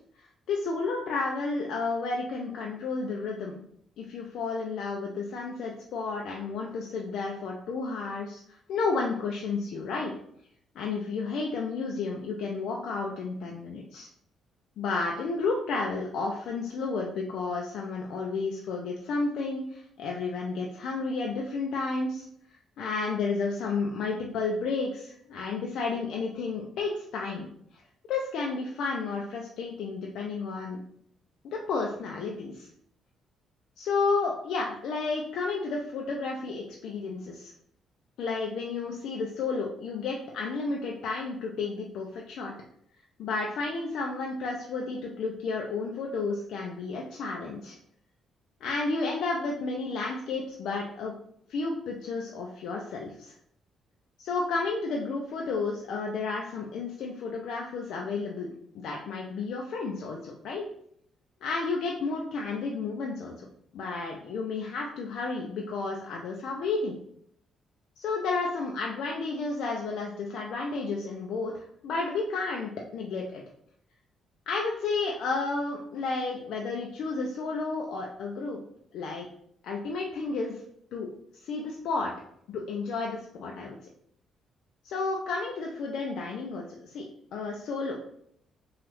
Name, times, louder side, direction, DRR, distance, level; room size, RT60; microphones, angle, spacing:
voice 1, 0.2-3.6 4.0-10.1 10.8-14.1 14.8-22.2 22.8-27.5 28.1-30.8 31.4-32.7 33.8-37.5 38.2-42.5 43.2-47.8 48.6-51.1 51.5-53.3 54.2-58.5 58.7-60.6 61.4-63.5 63.7-67.0 68.0-73.4 74.5-78.6 78.9-79.3 79.6-80.6 80.9-81.1 81.4-82.1 82.5-83.8 84.8-88.0, left 4 dB, 75° left, 0 dB, 0.4 m, -32 dB
3.0 x 2.3 x 3.0 m, 0.68 s
cardioid pair, 90°, 0 cm